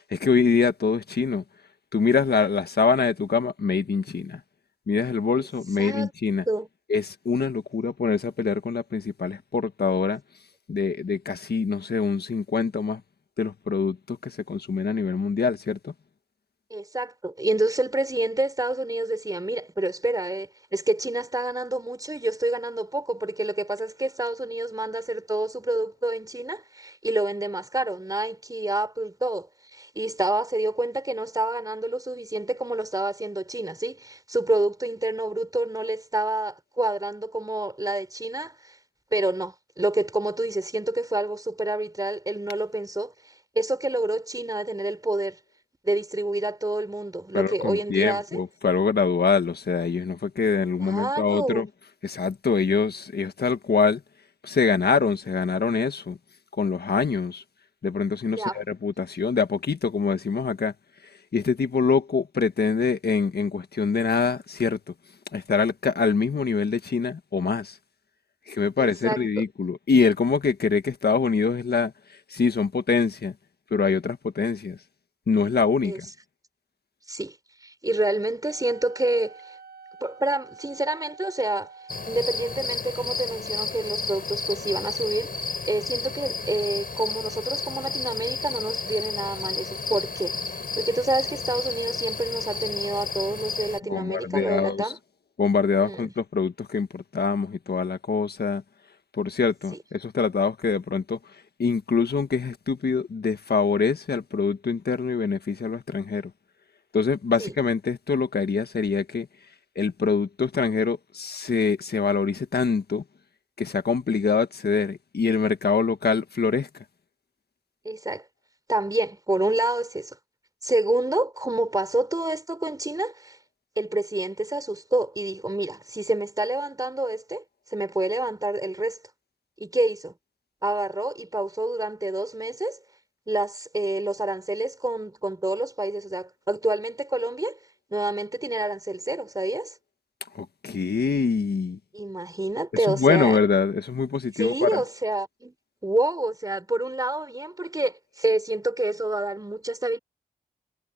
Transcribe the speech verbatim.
Es que hoy día todo es chino. Tú miras la, la sábana de tu cama, made in China. Miras el bolso, made in China. Exacto. Es una locura ponerse a pelear con la principal exportadora de, de casi, no sé, un cincuenta o más de los productos que se consumen a nivel mundial, ¿cierto? Exacto. Y entonces el presidente de Estados Unidos decía, mira, pero espera, eh, es que China está ganando mucho y yo estoy ganando poco, porque lo que pasa es que Estados Unidos manda a hacer todo su producto en China y lo vende más caro, Nike, Apple, todo. Y estaba, se dio cuenta que no estaba ganando lo suficiente como lo estaba haciendo China, ¿sí? Su Producto Interno Bruto no le estaba cuadrando como la de China, pero no. Lo que, como tú dices, siento que fue algo súper arbitral, él no lo pensó. Eso que logró China de tener el poder de distribuir a todo el mundo, lo Pero que hoy con en día hace. tiempo, fue algo gradual, o sea, ellos no fue que de un momento a otro, Claro, exacto, ellos, ellos tal cual se ganaron, se ganaron eso con los años, de pronto haciéndose ya, de reputación, de a poquito, como decimos acá. Y este tipo loco pretende en, en cuestión de nada, cierto, estar al, ca- al mismo nivel de China o más. Es que me parece exacto. ridículo. Y él como que cree que Estados Unidos es la, sí, son potencia, pero hay otras potencias, no es la única. Es, sí. Y realmente siento que por- para, sinceramente, o sea, independientemente como te menciono que los productos pues sí van a subir, eh, siento que eh, como nosotros como Latinoamérica no nos viene nada mal eso. ¿Por qué? Porque tú sabes que Estados Unidos siempre nos ha tenido a todos los de Latinoamérica, lo de Latam. Bombardeados, bombardeados mm, con los productos que importamos y toda la cosa. Por cierto, sí, esos tratados que de pronto, incluso aunque es estúpido, desfavorece al Producto Interno y beneficia a los extranjeros. Entonces, sí, básicamente esto lo que haría sería que el producto extranjero se, se valorice tanto que sea complicado acceder y el mercado local florezca. exacto. También, por un lado es eso. Segundo, como pasó todo esto con China, el presidente se asustó y dijo, mira, si se me está levantando este, se me puede levantar el resto. ¿Y qué hizo? Agarró y pausó durante dos meses las, eh, los aranceles con, con todos los países. O sea, actualmente Colombia nuevamente tiene arancel cero, ¿sabías? Ok. Imagínate, Eso es o bueno, sea, ¿verdad? Eso es muy positivo sí, o para... sea, wow, o sea, por un lado bien, porque eh, siento que eso va a dar mucha estabilidad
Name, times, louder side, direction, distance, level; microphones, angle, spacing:
voice 1, 0.1-1.4 1.9-4.4 4.9-6.4 6.9-10.2 10.7-13.0 13.4-15.9 47.3-51.7 52.0-54.0 54.4-56.2 56.6-57.4 57.8-60.7 61.3-64.8 65.3-67.8 68.5-71.9 72.3-73.3 73.7-74.8 75.3-76.1 93.9-94.9 95.4-98.6 99.1-101.2 101.6-106.3 106.9-109.3 109.7-113.0 113.6-116.7 140.3-141.8 142.9-144.8, left 5 dB, 80° left, 1.6 m, -24 dB
voice 2, 5.8-6.1 6.5-6.7 16.7-38.8 39.1-45.4 45.8-48.4 50.8-51.7 58.3-58.6 68.8-69.4 75.8-76.0 77.1-77.4 77.6-79.6 80.0-81.7 82.1-85.3 85.7-95.0 95.8-96.0 107.4-107.6 117.8-118.2 118.7-120.2 120.6-123.4 123.8-127.4 127.7-129.0 129.6-130.1 130.6-132.8 133.3-137.6 137.9-139.7 141.9-143.4 144.3-145.5 145.8-150.0, right 2 dB, 20° right, 5.3 m, -28 dB
Wind instrument woodwind instrument, 78.5-82.7, right 5 dB, 75° right, 7.9 m, -47 dB
sound 1, 81.9-93.8, left 4 dB, 65° left, 6.9 m, -32 dB
wide cardioid pair, 90°, 16 cm